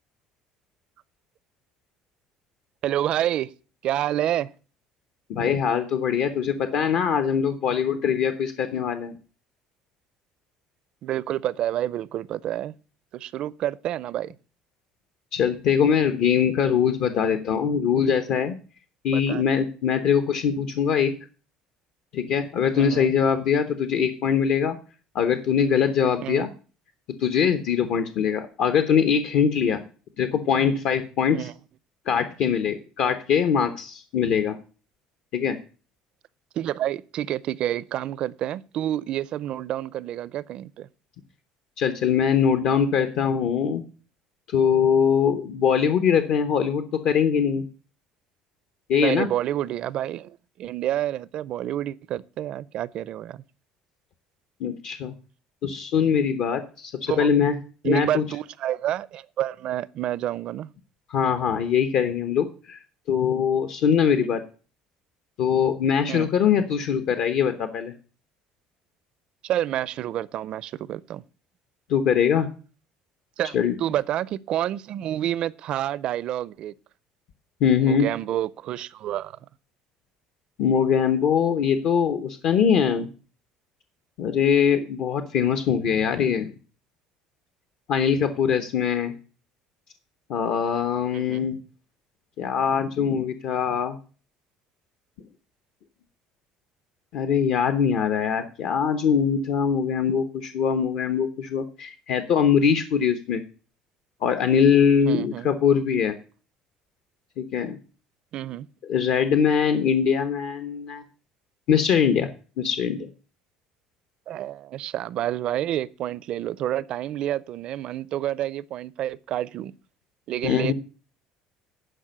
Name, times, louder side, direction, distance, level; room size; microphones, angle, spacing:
voice 1, 2.8-3.5 3.8-4.5 11.0-12.7 13.1-14.4 19.1-19.4 22.7-23.1 26.2-26.5 31.3-31.5 36.5-40.9 45.8-45.9 48.9-53.4 57.1-57.3 57.8-60.7 64.2-64.3 66.1-66.3 69.4-71.2 73.4-76.7 77.8-79.4 91.1-91.5 105.0-105.5 108.3-108.7 114.3-119.7 120.3-120.7, right 12 dB, 50° right, 0.4 m, -29 dB
voice 2, 5.3-9.1 15.3-18.6 19.0-21.1 22.1-24.8 25.1-26.5 27.2-29.8 30.2-31.4 32.1-34.6 35.3-35.6 41.8-43.8 44.5-47.6 48.9-49.3 54.6-55.1 55.6-57.5 57.8-58.2 61.1-62.8 63.1-64.4 65.4-67.9 71.9-72.5 73.5-73.7 77.6-78.1 80.6-83.1 84.2-86.5 87.9-89.1 90.3-91.6 92.4-94.0 97.1-103.4 104.2-106.2 107.4-107.8 108.9-111.0 111.7-112.3 112.6-113.1 120.4-120.7, left 7 dB, 60° left, 0.9 m, -22 dB
11.0 x 5.2 x 7.7 m
cardioid pair, 150°, 2 cm